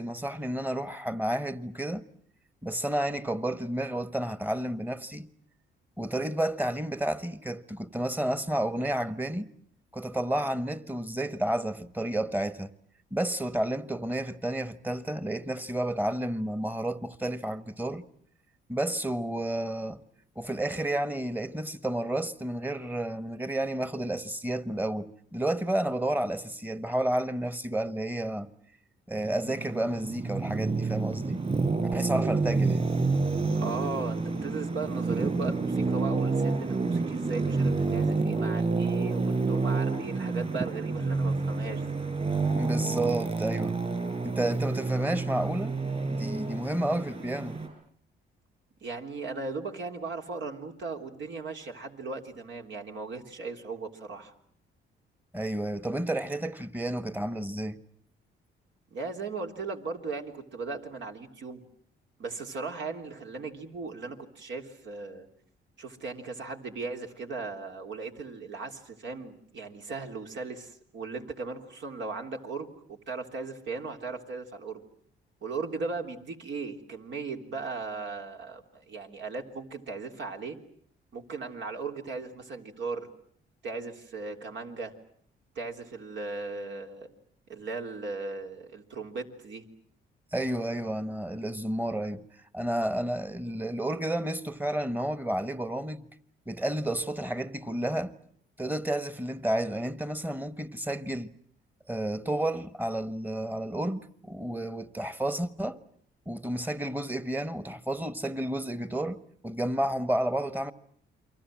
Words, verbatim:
نصحني ان انا اروح معاهد وكده. بس انا يعني كبرت دماغي وقلت انا هتعلم بنفسي. وطريقة بقى التعليم بتاعتي كنت كنت مثلا اسمع اغنية عجباني، كنت اطلعها على النت وازاي تتعزف الطريقة بتاعتها بس. واتعلمت اغنية في التانية في التالتة، لقيت نفسي بقى بتعلم مهارات مختلفة على الجيتار بس. و... وفي الاخر يعني لقيت نفسي تمرست من غير من غير يعني ما اخد الاساسيات من الاول. دلوقتي بقى انا بدور على الاساسيات، بحاول اعلم نفسي بقى اللي هي آه، اذاكر بقى مزيكا والحاجات دي، فاهم قصدي؟ بحيث اعرف ارتجل يعني. اه، انت بتدرس بقى النظريات بقى الموسيقى بقى والسلم الموسيقي ازاي مش عارف بتعزف ايه مع الايه والدو مع الايه، الحاجات بقى الغريبة اللي انا ما بفهمهاش دي. بالظبط ايوه. انت انت ما تفهمهاش، معقولة؟ دي دي مهمة قوي في البيانو. يعني انا يا دوبك يعني بعرف اقرا النوتة والدنيا ماشية لحد دلوقتي تمام، يعني ما واجهتش اي صعوبة بصراحة. ايوه ايوه. طب انت رحلتك في البيانو كانت عاملة ازاي؟ يعني زي ما قلت لك برضو، يعني كنت بدأت من على اليوتيوب. بس الصراحة يعني اللي خلاني أجيبه اللي أنا كنت شايف آه، شفت يعني كذا حد بيعزف كده، ولقيت ال- العزف فاهم يعني سهل وسلس، واللي أنت كمان خصوصا لو عندك أورج وبتعرف تعزف بيانو هتعرف تعزف على الأورج. والأورج ده بقى بيديك إيه كمية بقى يعني آلات ممكن تعزفها عليه. ممكن من على الأورج تعزف مثلا جيتار، تعزف آه، كمانجا، تعزف ال اللي هي ال- الترومبيت دي. ايوه ايوه. انا ال- الزمارة، ايوه. انا انا ال- الاورج ده ميزته فعلا ان هو بيبقى عليه برامج بتقلد اصوات الحاجات دي كلها، تقدر تعزف اللي انت عايزه. يعني انت مثلا ممكن تسجل آه، طول على ال- على الاورج و- وتحفظها، وتقوم مسجل جزء بيانو وتحفظه، وتسجل جزء جيتار، وتجمعهم بقى على بعض وتعمل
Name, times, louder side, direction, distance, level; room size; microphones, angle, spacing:
voice 1, 0.0-2.1 2.6-5.3 6.0-9.5 9.9-12.7 13.1-18.0 18.7-20.0 20.3-28.5 29.1-31.4 31.8-32.9 42.6-43.8 44.2-45.8 46.1-47.6 55.3-57.8 90.3-92.3 92.5-96.1 96.5-98.1 98.6-101.3 101.9-105.8 106.2-110.7, right 1 dB, 10° right, 1.4 m, -31 dB
Traffic noise roadway noise, 29.2-47.7, right 3 dB, 35° right, 7.7 m, -29 dB
voice 2, 33.5-42.0 48.8-54.3 58.9-61.6 62.2-65.3 65.8-74.8 75.4-80.6 81.1-83.1 83.6-84.9 85.6-87.1 87.5-89.6, right 4 dB, 65° right, 3.5 m, -37 dB
29.0 x 24.0 x 7.6 m
cardioid pair, 90°, 20 cm